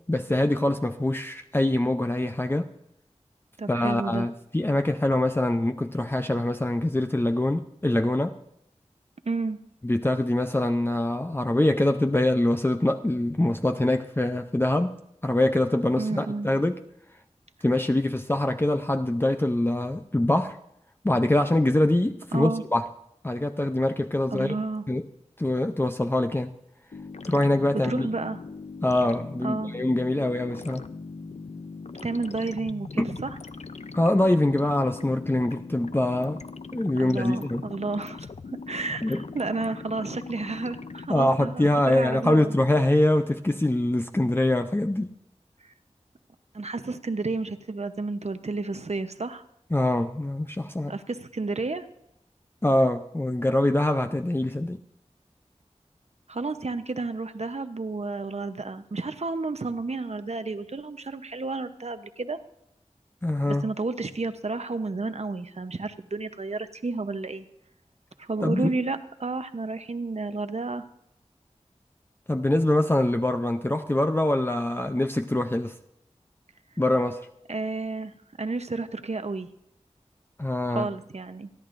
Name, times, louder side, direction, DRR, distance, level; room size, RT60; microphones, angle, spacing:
voice 1, 0.1-2.7 3.7-8.3 9.8-14.9 15.2-16.8 17.6-20.6 21.0-22.8 23.2-24.6 24.9-25.0 25.4-26.5 27.2-28.1 28.8-30.8 33.0-33.1 33.9-36.4 36.7-37.6 39.0-39.2 41.1-45.1 49.7-50.9 52.6-54.8 63.2-63.6 68.4-68.7 72.3-75.8 76.8-77.3 80.4-80.9, left 1 dB, 20° left, 6 dB, 0.6 m, -24 dB
voice 2, 3.6-4.3 9.2-9.6 16.0-16.5 22.3-22.6 24.3-24.8 27.8-28.4 29.4-29.7 32.0-33.4 37.0-38.3 38.7-42.6 46.5-49.4 50.9-51.9 56.3-62.4 63.5-67.4 68.2-70.8 77.5-78.1 78.4-79.5 80.7-81.5, right 3 dB, 65° right, 10 dB, 0.8 m, -31 dB
sound 1, 26.9-41.1, left 4 dB, 70° left, 0.5 m, -40 dB
28.0 x 10.5 x 2.6 m, 0.80 s
wide cardioid pair, 55°, 12 cm